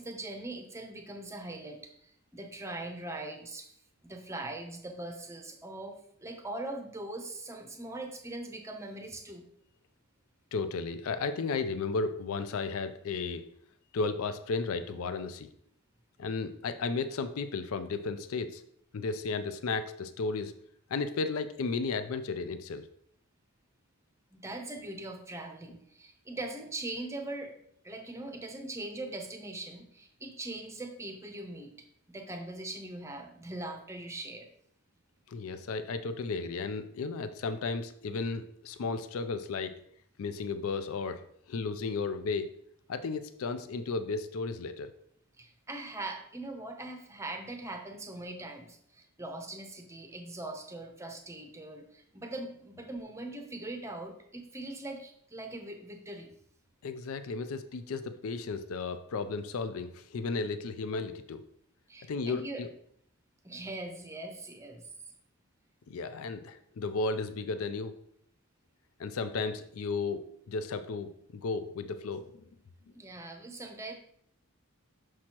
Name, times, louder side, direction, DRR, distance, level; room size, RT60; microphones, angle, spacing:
voice 1, 0.0-3.7 4.0-9.4 24.3-27.5 27.8-31.9 32.1-34.5 45.4-56.3 61.9-62.7 63.4-64.9 72.9-73.9, right 2 dB, 15° right, 4 dB, 0.6 m, -41 dB
voice 2, 10.5-13.4 13.9-15.5 16.2-18.6 18.9-20.5 20.9-22.9 35.3-39.8 40.2-42.5 42.9-44.9 56.8-61.4 62.1-62.7 65.9-67.9 69.0-72.4, left 4 dB, 70° left, 11 dB, 0.4 m, -34 dB
6.2 x 6.1 x 2.9 m, 0.68 s
head